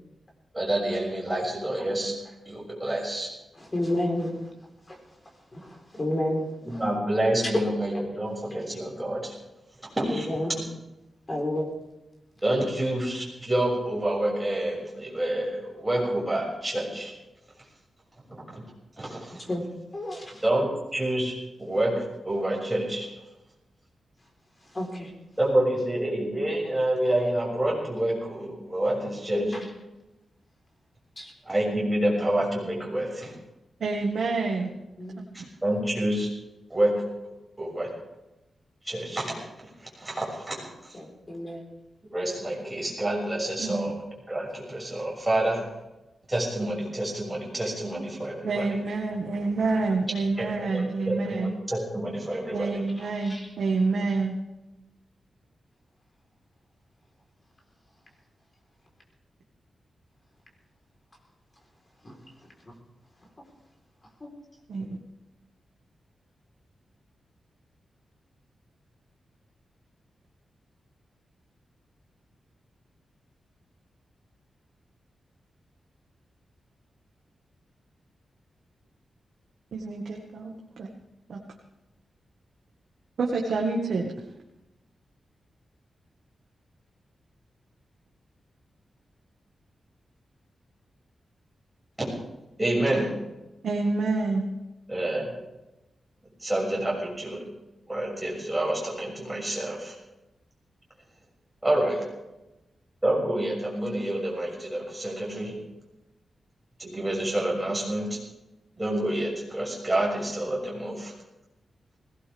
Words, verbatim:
whether the enemy likes it or yes, you will be blessed. Amen. Amen. You are blessed when you don't forget your God. Amen. I will. Don't you jump over work, uh, work over church. True. Don't choose work over church. Okay. Somebody say, hey, hey uh, we are in abroad to work. What is church? I give you the power to make wealth. Amen. Don't choose work over church. Amen. Rest my case. God bless us all. God keep us all. Father, testimony, testimony, testimony for everybody. Amen. Amen. Amen. Amen. Testimony for everybody. Amen. Amen. Is it get out? Okay. Okay. Prophet, you are muted. Amen. Amen. Uh, something happened to my team, so I was talking to myself. All right. Don't go yet. I'm going to yield the mic to the secretary to give us a short announcement. Don't go yet, because God is still at the move.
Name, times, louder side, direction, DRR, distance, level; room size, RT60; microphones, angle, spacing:
voice 1, 0.5-2.1 2.4-3.3 6.6-9.4 10.0-10.3 12.4-17.1 18.3-18.6 19.0-19.4 20.4-21.3 21.6-23.1 25.4-29.6 31.5-33.3 35.3-36.3 36.7-37.0 37.6-37.9 38.8-39.3 40.0-40.6 40.8-41.0 42.1-43.9 44.3-45.6 46.3-48.6 50.4-52.8 92.6-93.2 94.9-95.4 96.4-97.4 97.9-99.9 101.6-102.0 103.0-105.6 106.8-108.2 108.8-111.1, right 1 dB, 10° right, -3 dB, 6.5 m, -28 dB
voice 2, 3.7-4.4 4.9-5.0 5.5-5.7 6.0-6.8 10.1-10.6 11.3-11.7 19.5-19.6 19.9-20.4 24.7-25.1 29.3-29.6 31.2-31.3 35.0-35.2 40.9-41.6 47.9-48.0 53.3-53.5 62.0-62.1 64.2-64.3, left 1 dB, 20° left, 0 dB, 4.1 m, -30 dB
voice 3, 33.8-34.7 35.4-35.5 43.6-43.9 48.4-51.5 52.5-54.4 64.7-65.0 79.7-80.9 81.3-81.4 83.2-84.1 93.6-94.5, right 3 dB, 65° right, 0 dB, 1.8 m, -27 dB
20.5 x 18.0 x 3.6 m, 0.97 s
wide cardioid pair, 165°, 0 cm